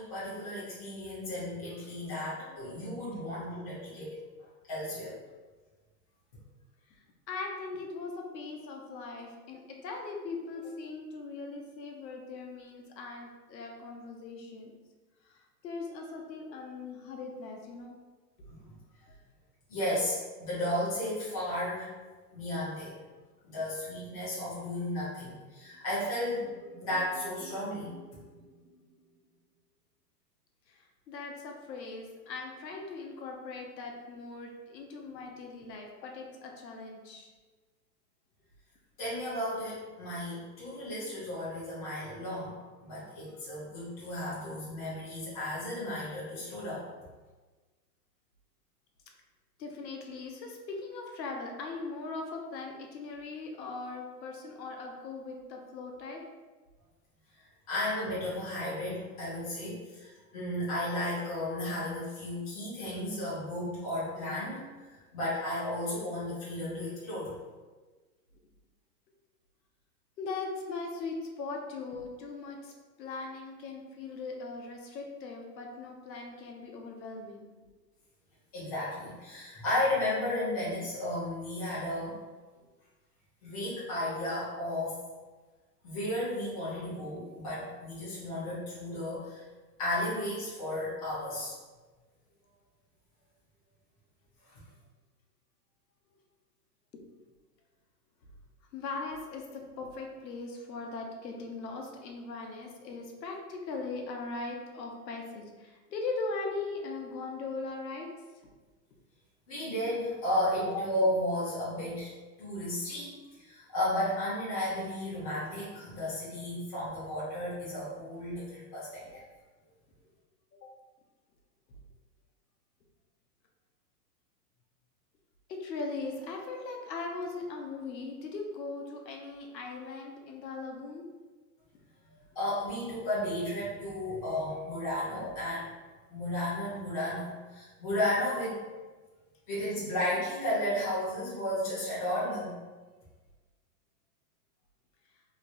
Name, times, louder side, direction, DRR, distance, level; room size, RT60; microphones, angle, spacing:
voice 1, 0.0-4.2 4.7-5.1 18.5-18.7 19.0-19.1 19.7-21.9 22.3-22.9 23.4-26.4 26.8-28.0 39.0-42.6 42.8-46.9 57.7-67.3 78.5-82.2 83.4-85.0 85.8-89.4 89.8-91.5 94.4-94.6 109.5-112.1 112.4-119.0 132.3-135.7 136.1-138.6 139.5-142.5, left 1 dB, 20° left, -10 dB, 0.8 m, -33 dB
voice 2, 6.9-14.7 15.2-17.9 30.7-37.3 49.6-56.2 70.2-72.7 73.0-77.5 96.9-97.0 98.7-108.1 119.1-119.2 120.5-120.7 125.5-131.1, left 3 dB, 85° left, 1 dB, 0.8 m, -40 dB
sound 1, 25.6-29.4, right 2 dB, 65° right, 1.1 m, -52 dB
3.0 x 2.8 x 2.6 m, 1.3 s
hypercardioid pair, 175°, 50 cm